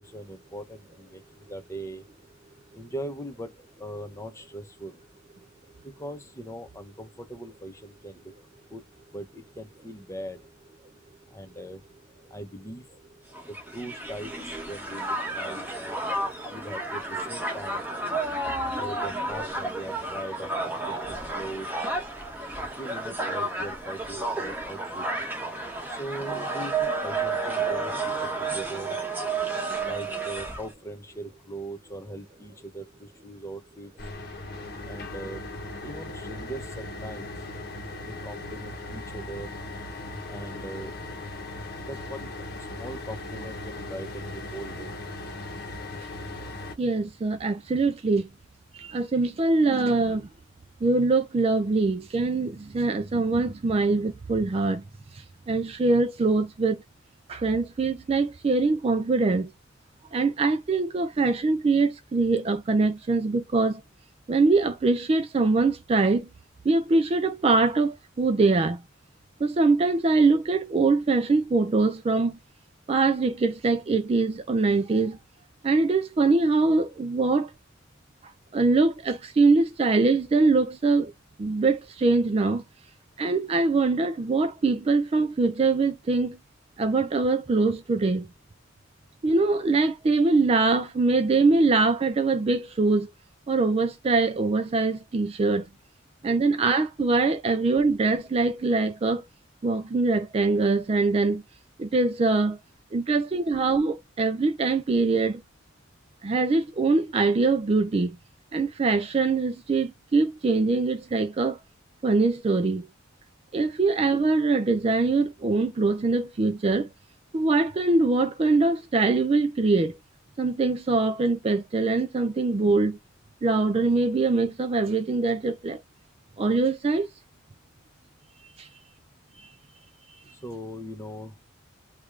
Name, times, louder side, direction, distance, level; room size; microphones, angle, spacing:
voice 1, 0.0-2.0 2.7-3.5 3.8-5.0 6.0-8.2 8.7-8.8 9.1-10.4 11.3-11.8 12.3-12.9 13.5-16.0 16.5-17.8 18.8-20.5 20.8-21.7 22.7-25.1 25.9-29.0 29.8-33.9 34.9-35.4 35.8-37.3 38.1-39.5 40.3-40.9 41.9-42.3 42.7-44.9 130.4-131.3, right 1 dB, 15° left, 0.8 m, -40 dB
Crowd, 13.3-30.7, right 3 dB, 10° right, 1.1 m, -31 dB
sound 1, 34.0-46.7, left 2 dB, 50° left, 0.8 m, -38 dB
voice 2, 46.8-48.2 48.7-50.3 50.8-54.8 55.5-56.8 57.3-59.5 60.1-63.8 64.3-66.3 66.7-68.8 69.4-72.4 72.9-75.2 75.6-77.5 78.5-81.1 81.4-82.6 83.2-86.4 86.8-88.3 89.2-93.1 93.5-95.6 96.2-99.2 99.6-101.4 101.8-102.6 102.9-105.4 106.2-108.1 108.5-111.6 112.0-112.9 113.5-116.9 117.3-119.9 120.4-123.0 123.4-125.8 126.4-127.1 128.6-128.7, right 3 dB, 30° right, 0.3 m, -23 dB
3.5 x 2.4 x 3.1 m
head